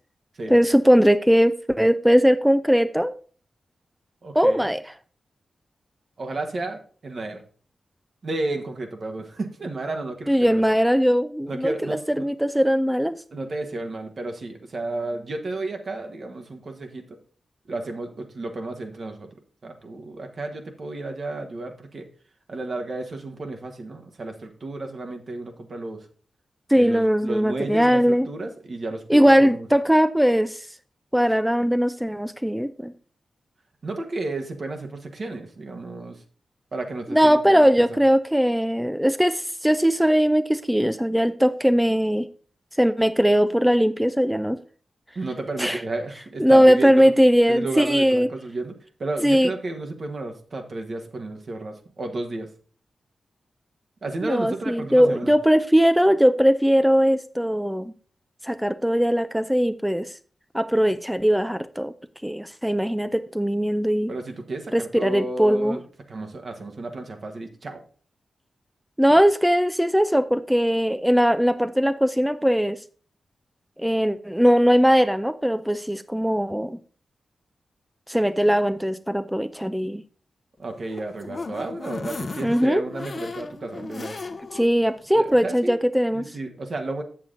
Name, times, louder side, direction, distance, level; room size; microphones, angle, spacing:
voice 1, 0.5-3.1 4.3-4.8 10.3-13.2 26.7-28.3 29.1-30.7 31.1-32.9 37.1-42.3 42.8-44.6 45.6-45.8 46.4-48.3 49.2-49.5 54.2-57.9 58.4-60.2 60.5-61.9 62.2-64.1 64.7-65.8 69.0-72.8 73.8-76.8 78.1-80.0 82.4-82.8 84.5-86.3, equal, 5° right, 0.5 m, -20 dB
voice 2, 4.2-4.7 6.2-7.4 8.2-10.6 11.5-12.3 13.3-17.2 17.7-19.3 19.6-22.1 22.5-26.0 26.7-29.7 33.8-36.2 36.7-38.0 45.1-47.1 47.5-52.5 54.0-55.3 64.1-65.8 66.1-67.8 80.6-84.2 85.1-85.8 86.1-87.0, right 2 dB, 60° right, 1.5 m, -32 dB
sound 1, 80.7-84.7 85.1-85.2 85.5-85.6, left 3 dB, 50° left, 0.8 m, -36 dB
7.5 x 7.2 x 3.8 m
cardioid pair, 45°, 0 cm